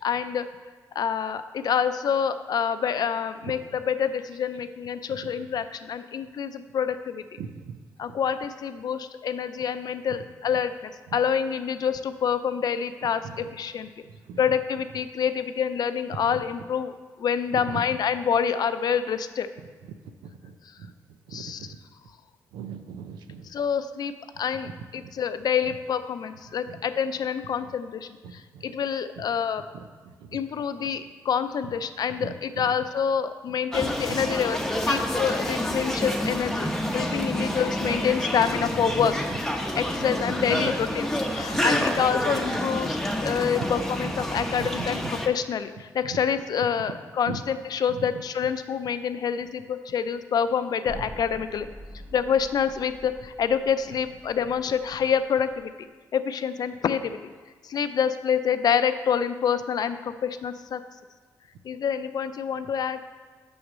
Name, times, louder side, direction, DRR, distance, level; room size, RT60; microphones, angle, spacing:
voice 1, 0.0-0.5 0.9-7.3 8.0-13.9 14.4-19.5 21.3-21.7 23.5-29.6 30.3-39.2 39.8-51.7 52.1-55.7 56.1-57.2 57.6-60.8 61.6-63.0, left 7 dB, 60° left, 11 dB, 0.5 m, -27 dB
voice 2, 5.1-5.4 7.4-7.8 8.1-8.2 10.1-10.2 13.2-13.5 14.0-14.4 16.3-16.4 17.5-17.8 19.8-20.0 20.2-20.9 21.3-21.8 22.5-23.5 24.7-25.1 26.7-26.8 28.2-28.7 29.2-29.3 29.7-30.4 32.2-32.7 40.2-40.7 41.5-41.8 44.4-45.1 46.0-46.2 47.3-47.4 48.0-48.1, right 6 dB, 85° right, 8 dB, 0.5 m, -40 dB
sound 1, 33.7-45.3, equal, 5° left, 1.0 m, -28 dB
Explosion, 50.9-55.6, right 1 dB, 50° right, 2.3 m, -45 dB
6.4 x 6.0 x 6.2 m, 1.5 s
supercardioid pair, 60°, 7 cm